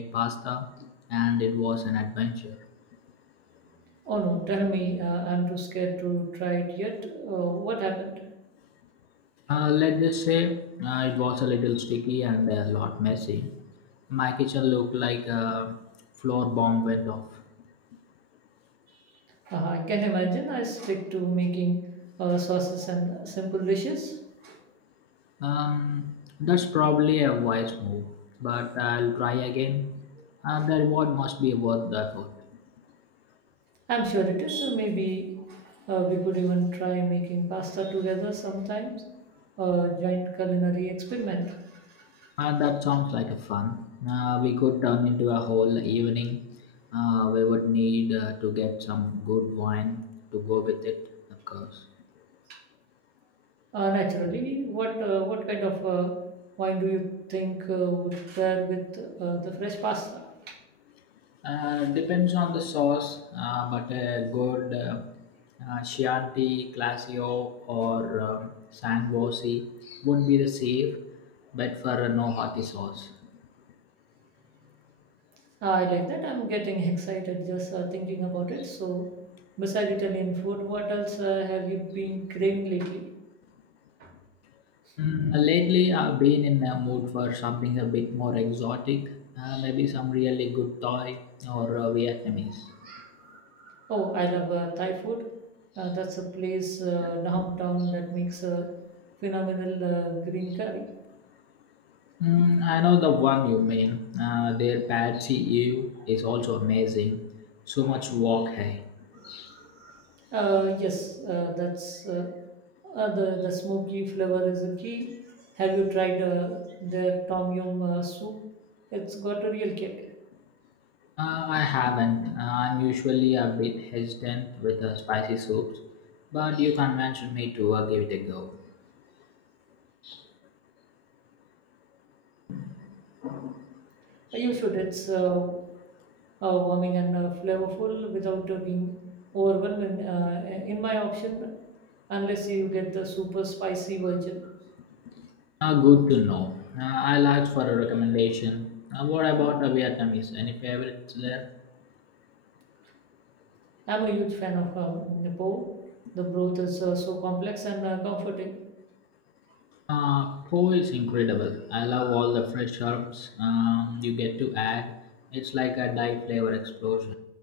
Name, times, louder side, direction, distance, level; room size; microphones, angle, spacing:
voice 1, 0.0-2.6 9.5-13.5 14.1-15.8 16.2-17.4 25.4-28.1 28.4-30.0 30.4-32.3 42.4-46.4 46.9-50.0 50.3-51.0 51.5-51.8 61.4-65.1 65.6-71.0 71.5-73.1 85.0-92.7 97.0-97.1 102.2-107.3 107.7-108.8 109.2-109.5 121.2-125.8 126.3-128.5 130.0-130.2 132.5-133.6 134.3-134.5 145.6-151.5 159.9-164.9 165.3-167.1, left 8 dB, 55° left, 0.5 m, -26 dB
voice 2, 4.1-8.1 18.9-19.0 19.5-21.8 22.2-24.2 24.4-24.6 33.9-39.0 39.6-41.8 52.5-52.6 53.7-56.1 56.6-57.0 57.3-60.6 69.2-69.3 75.6-79.0 79.6-83.0 84.0-84.1 92.8-95.2 95.8-98.7 99.2-100.8 109.1-110.0 110.3-112.3 112.8-115.1 115.5-118.3 118.9-119.9 134.3-135.6 136.4-138.9 139.3-141.5 142.1-144.5 153.9-155.6 156.1-158.5, right 3 dB, 25° right, 1.4 m, -28 dB
7.2 x 4.5 x 5.0 m
figure-of-eight pair, 100°, 36 cm